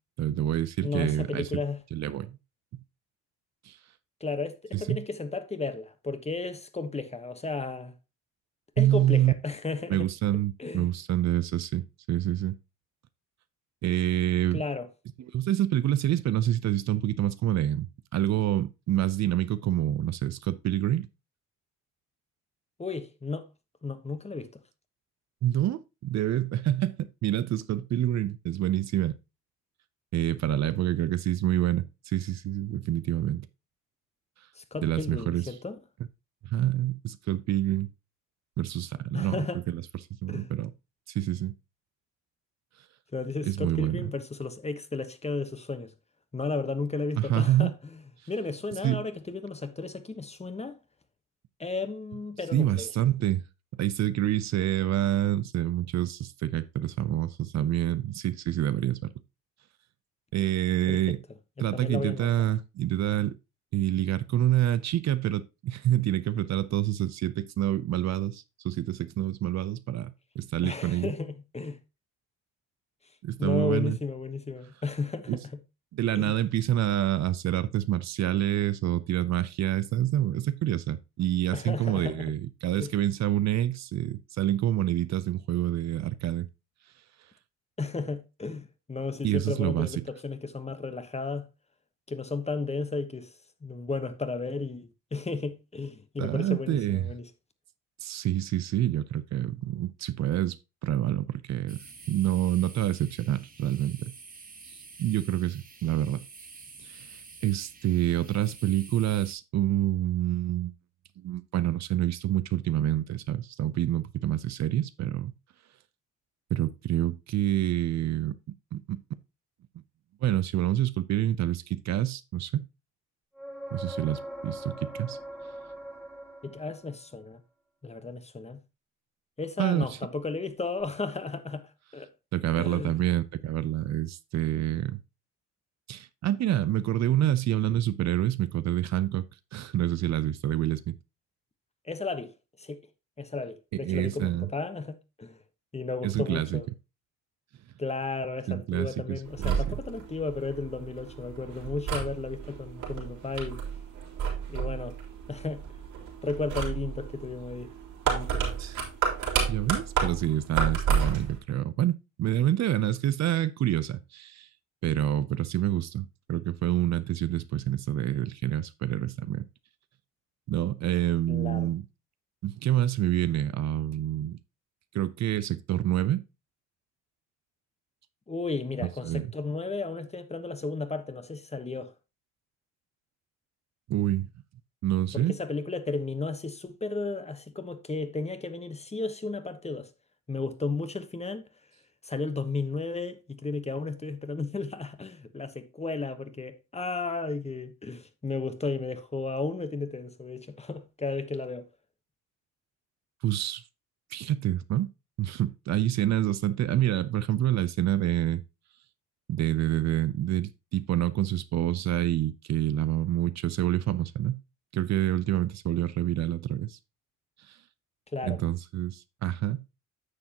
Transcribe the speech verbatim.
Te, te voy a decir No, esa que a ese película, sí le voy. claro, est- Sí, esta tienes sí. que sentarte y verla, porque es compleja, o sea, es Mm, compleja. me gustan, me gustan de esas, sí. Sí, sí, sí. Eh, Claro. me gustan esas películas series, pero no sé si te has visto un poquito más como de algo más dinámico como, no sé, Scott Pilgrim. Uy, no, no, nunca la he visto. No, debes. Mira tu Scott Pilgrim, es buenísima. Eh, para la época creo que sí es muy buena. Sí, sí, sí, sí, definitivamente. De Scott las Pilgrim, mejores. ¿cierto? Ajá, Scott Pilgrim versus, ah, no, creo que las fuerzas de oro, pero sí, sí, sí, Pero dice es muy Scott Pilgrim buena. versus los ex de la chica de sus sueños. No, la verdad nunca la he visto. Ajá, ajá. Mira, me suena, ahora Sí, que estoy viendo los actores aquí, me suena, em, pero sí, nunca la he visto. bastante. Ahí está Chris Evans, eh, muchos este, actores famosos también. Sí, sí, sí, deberías verlo. Eh, Perfecto, eh, Trata también que la voy a anotar. intenta, intenta eh, ligar con una chica, pero tiene que enfrentar a todos sus siete exnovios malvados, sus siete exnovios malvados para estar con ella. Está muy No, buena. buenísima, buenísima. Es- de la nada empiezan a, a hacer artes marciales o tiran magia. Está, está, está curiosa. Y hacen como de, cada vez que vence a un ex, eh, salen como moneditas de un juego de arcade. No, sí, Y eso siempre es es lo bueno tener básico. estas opciones que son más relajadas, que no son tan densas y que es bueno es para ver y, y me parece buenísimo, Date. buenísimo. Sí, sí, sí, yo creo que mm, si puedes, pruébalo porque no, no te va a decepcionar realmente. Yo creo que sí, la verdad. Este, otras películas, um, bueno, no sé, no he visto mucho últimamente, ¿sabes? Estaba pidiendo un poquito más de series, pero, pero creo que, bueno, si volvemos a esculpir, tal vez Kit Kat, no sé, no sé si lo has visto, Kit Kat. Y cada vez me suena, la verdad me suena. Esa Ah, no, sí, tampoco la he visto. toca verla también, toca verla. Este, ah, mira, me acordé una así hablando de superhéroes, me acordé de Hancock, no sé si la has visto, de Will Smith. Esa la vi, sí, esa la vi. De hecho la E- vi con mi Esa papá y nos es un gustó clásico, mucho. Claro, es es un antigua clásico, es también. un O sea, tampoco clásico. tan antigua, pero es del dos mil ocho. Me acuerdo mucho haberla visto con, con mi papá y, y bueno, recuerdos lindos que tuvimos ahí. Buenísimo. ¿Ya ves? Pero sí, está, está buena, yo creo. Bueno, medianamente buena, es que está curiosa, pero, pero sí me gustó. Creo que fue un antes y un después en esto de- del género de superhéroes también, ¿no? Claro. Em, ¿qué más se me viene? Am, creo que Sector nueve, Uy, no mira, con sé. Sector nueve aún estoy esperando la segunda parte. No sé si salió. Uy, no Porque sé. esa película terminó así súper, así como que tenía que venir sí o sí una parte dos. Me gustó mucho el final. Salió el dos mil nueve y créeme que aún estoy esperando la, la secuela porque, ay, que me gustó y me dejó, aún me tiene tenso, de hecho, cada vez que la veo. Pues fíjate, ¿no? Hay escenas bastante. Ah, mira, por ejemplo, la escena de, de, de, de- de- del tipo, ¿no? Con su esposa y que la amaba mucho, se volvió famosa, ¿no? Creo que últimamente se volvió reviral otra vez. Claro. Entonces, ajá.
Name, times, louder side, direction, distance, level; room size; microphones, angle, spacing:
voice 1, 0.2-1.5 1.9-2.4 2.7-2.8 3.7-3.8 4.7-5.0 8.8-9.3 9.9-12.6 13.8-14.6 15.3-17.9 18.1-21.1 25.4-29.2 30.1-33.4 34.8-35.4 36.4-37.9 38.6-39.8 40.2-40.7 41.1-41.5 43.4-44.1 47.2-47.7 48.8-49.0 52.5-53.4 53.7-59.1 60.3-61.2 61.6-63.4 63.7-71.1 73.2-74.0 75.3-75.4 75.9-86.5 89.2-89.9 96.2-97.1 98.0-101.8 102.1-104.1 104.7-106.2 106.8-107.2 107.4-110.7 111.2-115.3 116.5-118.3 118.7-119.0 120.2-122.7 123.7-125.2 129.6-129.9 132.3-135.0 135.9-139.2 139.5-140.9 143.7-144.5 146.0-146.6 148.5-149.8 158.6-158.8 159.5-164.5 164.8-169.5 170.5-171.8 172.4-174.4 174.9-176.2 178.8-179.3 183.9-184.3 184.8-185.3 203.2-203.6 204.1-204.9 205.2-208.4 209.3-214.4 214.7-216.8 217.5-217.6 218.2-219.6, right 12 dB, 60° right, 0.7 m, -27 dB
voice 2, 0.8-1.8 4.2-7.9 8.8-10.1 10.6-10.9 14.5-14.9 22.8-23.5 23.8-24.6 34.5-35.8 39.1-39.6 40.3-40.5 43.1-45.9 46.3-48.0 48.3-50.8 51.6-52.9 60.9-61.2 61.6-62.3 70.6-71.8 73.4-75.6 76.1-76.3 81.5-82.3 82.7-82.9 87.8-91.5 92.1-93.3 93.6-97.3 126.4-127.4 127.8-128.6 129.4-132.1 132.6-132.9 141.8-142.8 143.2-145.4 145.7-146.7 147.8-153.6 154.5-155.0 155.3-155.6 156.2-157.7 158.1-158.4 171.3-171.7 178.3-181.9 185.1-189.9 190.3-191.5 192.0-201.7 218.1-218.4, left 3 dB, 20° left, 1.1 m, -34 dB
sound 1, 101.7-109.3, right 4 dB, 30° right, 1.9 m, -49 dB
sound 2, 123.4-127.1 130.8-130.9, right 1 dB, 5° left, 2.5 m, -41 dB
sound 3, 149.2-161.4, right 7 dB, 80° right, 3.5 m, -31 dB
9.7 x 6.7 x 2.9 m
cardioid pair, 90°, 30 cm